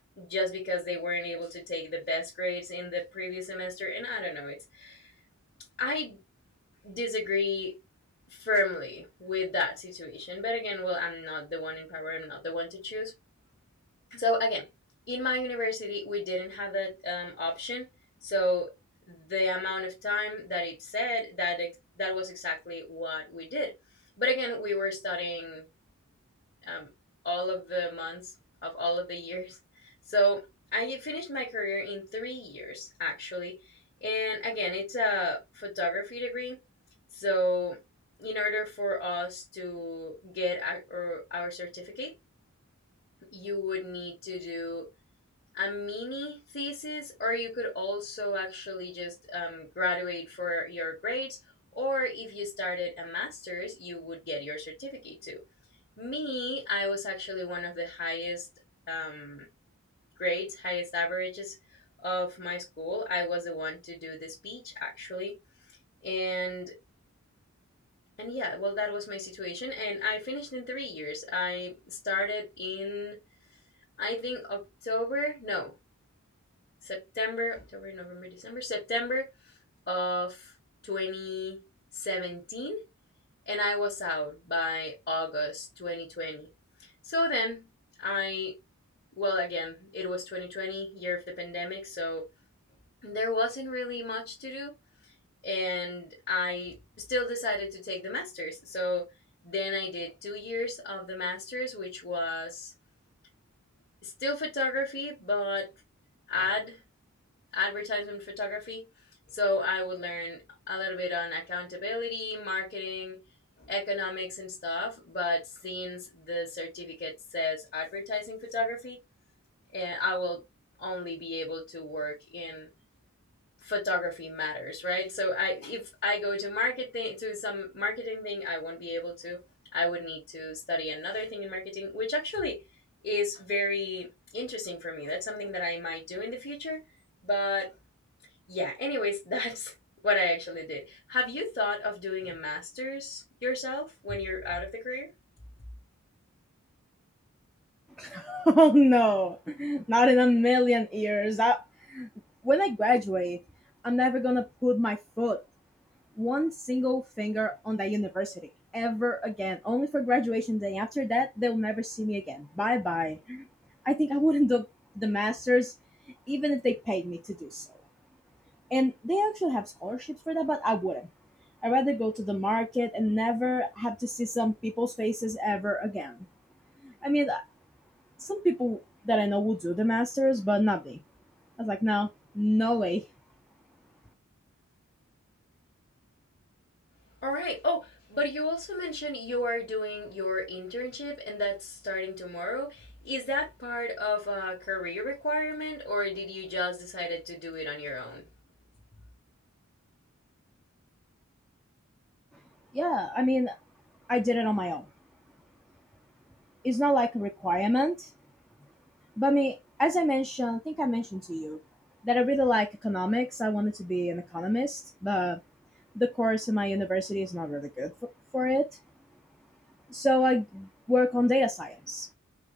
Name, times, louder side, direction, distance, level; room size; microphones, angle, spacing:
voice 1, 0.2-5.1 5.8-6.2 6.8-7.7 8.3-13.1 14.1-14.7 15.1-17.9 18.2-18.7 19.1-21.7 22.0-23.7 24.2-25.7 26.7-26.9 27.2-28.3 28.6-30.4 30.7-33.6 34.0-36.6 37.1-37.8 38.2-42.1 43.3-44.9 45.5-51.4 51.8-55.4 56.0-58.5 58.9-59.5 60.2-61.5 62.0-65.4 66.0-66.7 68.2-73.2 74.0-75.7 76.8-79.3 79.9-80.5 80.8-81.6 81.9-82.8 83.5-86.5 87.0-87.7 88.0-88.5 89.2-92.2 93.0-94.7 95.4-99.0 99.4-102.7 104.0-105.7 106.3-106.8 107.5-108.9 109.3-110.4 110.7-113.2 113.6-119.0 119.7-120.4 120.8-122.7 123.6-129.4 129.7-132.6 133.0-136.8 137.2-137.7 138.5-139.7 140.0-145.1 187.2-198.3, left 2 dB, 40° left, 1.5 m, -32 dB
voice 2, 148.0-152.1 152.4-153.4 153.8-155.4 156.2-158.3 158.7-163.4 163.8-164.6 165.0-165.7 166.3-167.6 168.7-171.1 171.6-176.2 176.8-177.4 178.2-178.8 179.0-181.0 181.6-182.1 182.3-183.0 202.7-203.5 204.1-204.9 206.6-208.1 209.2-211.6 212.0-215.4 215.9-217.9 218.3-218.7 219.9-222.1, left 1 dB, ahead, 0.4 m, -27 dB
4.9 x 2.5 x 3.2 m
head